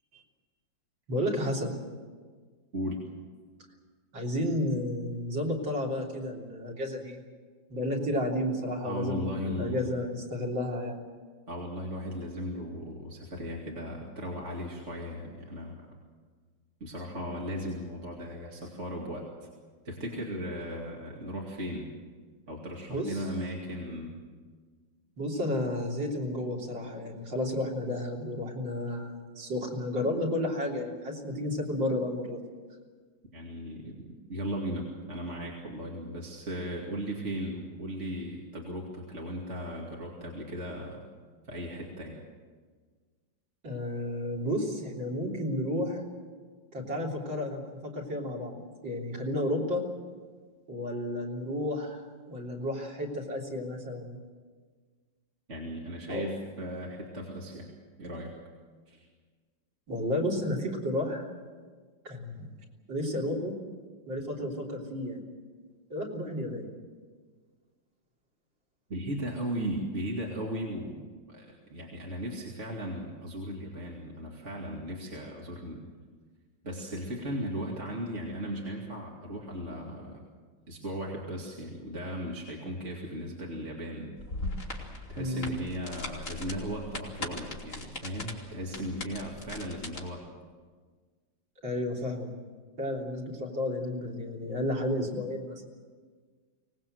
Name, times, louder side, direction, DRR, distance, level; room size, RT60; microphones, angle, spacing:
voice 1, 1.1-1.8 4.1-7.2 7.7-11.0 22.9-23.2 25.2-32.4 43.6-46.1 46.7-49.8 50.7-54.2 56.1-56.3 59.9-61.3 62.0-62.5 62.9-63.6 64.1-65.2 65.9-66.7 85.2-85.5 91.6-92.3 92.8-95.6, left 1 dB, 75° right, 1 dB, 4.0 m, -32 dB
voice 2, 2.7-3.1 8.8-10.0 11.5-15.9 16.8-19.5 19.8-21.9 22.5-24.2 33.3-41.0 41.5-42.2 55.5-57.7 58.0-58.3 58.9-59.1 68.9-75.9 76.6-80.3 80.7-84.1 85.1-90.2, equal, 40° right, -2 dB, 2.8 m, -37 dB
sound 1, 84.2-90.0, left 2 dB, 40° left, 3.5 m, -39 dB
24.5 x 19.0 x 7.9 m, 1.5 s
omnidirectional pair, 2.0 m